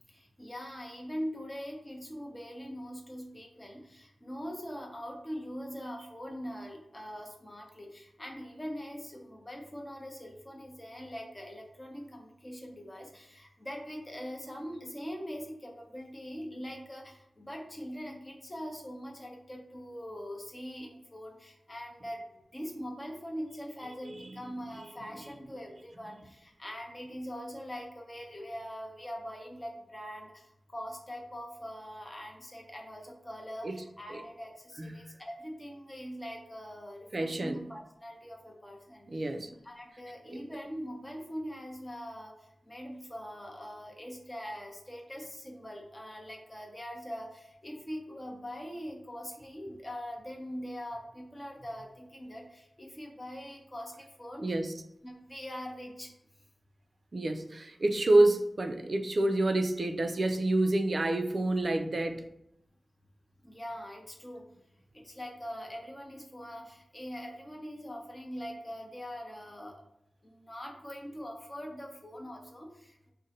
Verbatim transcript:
Yeah, even today, kids who barely knows to speak well knows uh, how to use a phone uh, uh, smartly, and even as mobile phone or a cell phone is a like a electronic communication device that with uh, some same basic capability like uh, but children kids are so much addicted to see in phone, and uh, this mobile phone itself has uh, become a fashion to everyone, and it is also like where, where we are buying like brand cost type of uh, handset and also color It's added accessories, everything is like uh, reflecting the fashion. personality of a person. Yes. And uh, even mobile phone has uh, made uh, uh, a sta- status symbol uh, like uh, they are uh, if we uh, buy costly uh, then they are people are the, thinking that if we buy costly phone Yes. we are rich. Yes, it shows, but it shows your status. Just using iPhone like that. Yeah, it's true. It's like uh, everyone is for uh, eh, everyone is offering like uh, they are uh, not going to afford the phone also.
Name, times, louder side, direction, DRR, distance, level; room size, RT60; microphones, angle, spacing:
voice 1, 0.1-39.2 39.6-54.5 55.0-56.1 63.4-64.4 64.9-69.8 70.2-73.1, equal, 20° left, 0 dB, 0.7 m, -42 dB
voice 2, 24.0-24.4 24.8-24.9 33.6-33.8 34.1-34.2 34.8-34.9 37.1-37.7 39.1-39.5 40.3-40.4 54.4-54.7 57.1-62.2, right 2 dB, 45° right, 5 dB, 0.3 m, -28 dB
2.6 x 2.1 x 3.9 m, 0.78 s
wide cardioid pair, 95°, 0 cm